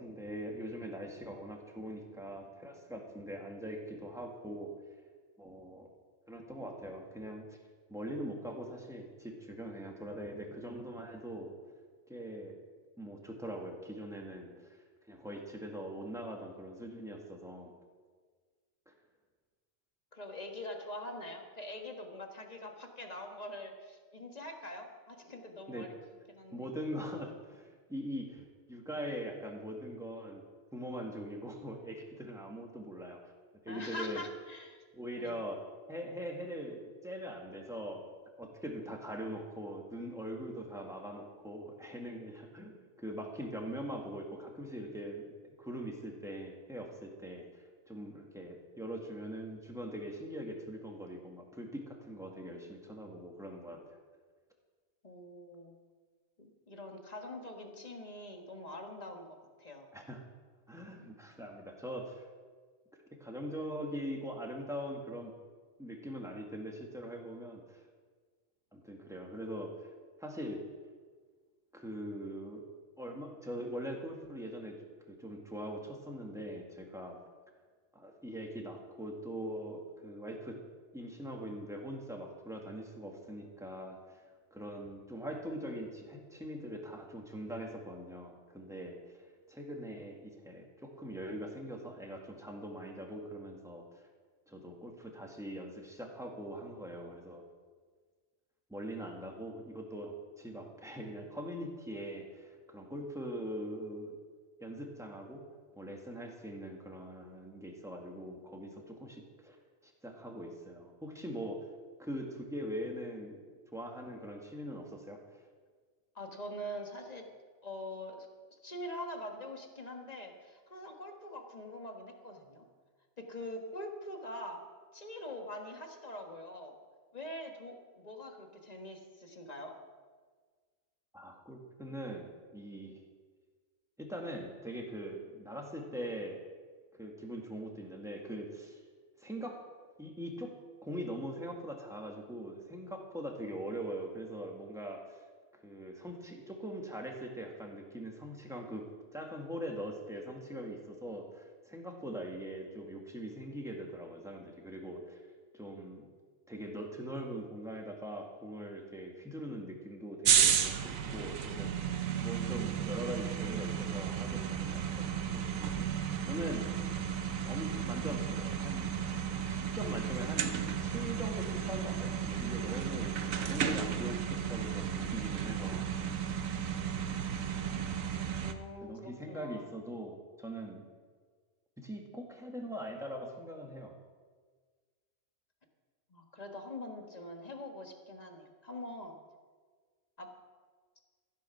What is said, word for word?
근데 요즘에 날씨가 워낙 좋으니까 테라스 같은 데 앉아 있기도 하고 뭐 그랬던 것 같아요. 그냥 멀리는 못 가고 사실 집 주변 그냥 돌아다니는데 그 정도만 해도 꽤 뭐 좋더라고요. 기존에는 그냥 거의 집에서 못 나가던 그런 수준이었어서. 그럼 아기가 좋아하나요? 그 아기도 뭔가 자기가 밖에 나온 거를 인지할까요? 아직 근데 너무 근데 어릴 것 같긴 한데. 모든 건 이, 이 육아의 약간 모든 건 부모 만족이고 애기들은 아무것도 몰라요. 애기들은 네. 오히려 해, 해, 해를 째면 안 돼서 어떻게든 다 가려놓고 눈 얼굴도 다 막아놓고 애는 그냥 그 막힌 벽면만 보고 있고 가끔씩 이렇게 구름 있을 때, 해 없을 때 좀 이렇게 열어주면은 주변 되게 신기하게 두리번거리고 막 불빛 같은 거 되게 열심히 쳐다보고 그러는 것 같아요. 오, 이런 가정적인 취미 너무 아름다운 것 같아요. 감사합니다. 저 그렇게 가정적이고 아름다운 그런 느낌은 아닐 텐데 실제로 해보면 아무튼 그래요. 그래서 사실 그 얼마 저 원래 골프를 예전에 그 좀 좋아하고 쳤었는데 제가 아, 이 애기 낳고 또 그 와이프 임신하고 있는데 혼자 막 돌아다닐 수가 없으니까 그런 좀 활동적인 치- 취미들을 다 좀 중단했었거든요. 근데 최근에 이제 조금 여유가 생겨서 애가 좀 잠도 많이 자고 그러면서 저도 골프 다시 연습 시작하고 한 거예요. 그래서 멀리는 안 가고 이것도 집 앞에 그냥 커뮤니티에 그런 골프 연습장하고 뭐 레슨 할 수 있는 그런 게 있어가지고 거기서 조금씩 시작하고 있어요. 혹시 뭐 그 두 개 외에는 좋아하는 그런 취미는 없었어요? 아, 저는 사실, 어, 취미를 하나 만들고 싶긴 한데, 항상 골프가 궁금하긴 했거든요. 근데 그 골프가 취미로 많이 하시더라고요. 왜, 조, 뭐가 그렇게 재미있으신가요? 아, 골프는 이 일단은 되게 그 나갔을 때 그 기분 좋은 것도 있는데 그 생각 이 이쪽 공이 너무 생각보다 작아가지고 생각보다 되게 어려워요. 그래서 뭔가 그 성취 조금 잘했을 때 약간 느끼는 성취감 그 작은 홀에 넣었을 때 성취감이 있어서 생각보다 이게 좀 욕심이 생기게 되더라고요, 사람들이. 그리고 좀 되게 너 드넓은 공간에다가 공을 이렇게 휘두르는 느낌도 되게 좋고 그래서 그건 좀 여러 가지 재미가 있어서 하게 되는 것 같아요. 저는 엄, 완전 한 십 점 만점에 한 칠 정도 평가하는 것 같아요. 이게 너무 너무 양보해주겠다고 느끼기는 해서 음, 그렇게 생각이 그렇구나. 있어도 저는 굳이 꼭 해야 되는 건 아니다라고 생각은 해요. 아, 그래도 한 번쯤은 해보고 싶긴 하네요. 한번, 아,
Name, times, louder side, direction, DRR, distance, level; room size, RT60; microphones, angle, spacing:
voice 1, 0.0-4.7 5.4-5.9 6.3-7.6 7.9-11.5 12.1-12.6 13.0-14.8 15.1-17.7 18.9-19.0 25.7-25.9 26.5-30.4 30.7-33.3 33.6-34.2 34.9-35.6 35.9-38.1 38.4-45.2 45.6-53.8 59.9-60.2 60.7-62.3 63.1-65.3 65.8-67.8 68.7-69.9 70.2-70.7 71.7-72.6 73.0-77.2 77.9-80.6 80.9-84.2 84.5-89.2 89.5-94.0 94.5-97.4 98.7-104.2 104.6-105.4 105.7-109.6 109.8-111.7 112.0-113.4 113.7-115.4 131.1-133.0 134.0-136.4 136.9-138.8 139.2-139.6 140.0-140.5 140.8-145.2 145.5-148.9 149.1-155.2 155.5-156.1 156.5-160.6 161.1-166.8 167.4-169.2 169.5-170.5 170.8-175.9 178.8-180.8 181.8-183.9, equal, ahead, 0 dB, 1.7 m, -42 dB
voice 2, 20.1-25.9 26.3-26.7 33.7-34.8 35.2-35.4 55.0-55.8 56.4-59.9 116.1-117.2 117.6-122.6 123.2-124.6 124.9-126.7 127.1-129.8 178.4-179.6 186.1-189.2 190.2-190.3, left 1 dB, 30° left, 3 dB, 1.5 m, -44 dB
sound 1, 160.2-178.5, right 8 dB, 85° right, 1.2 m, -33 dB
14.5 x 8.5 x 5.9 m, 1.5 s
omnidirectional pair, 1.3 m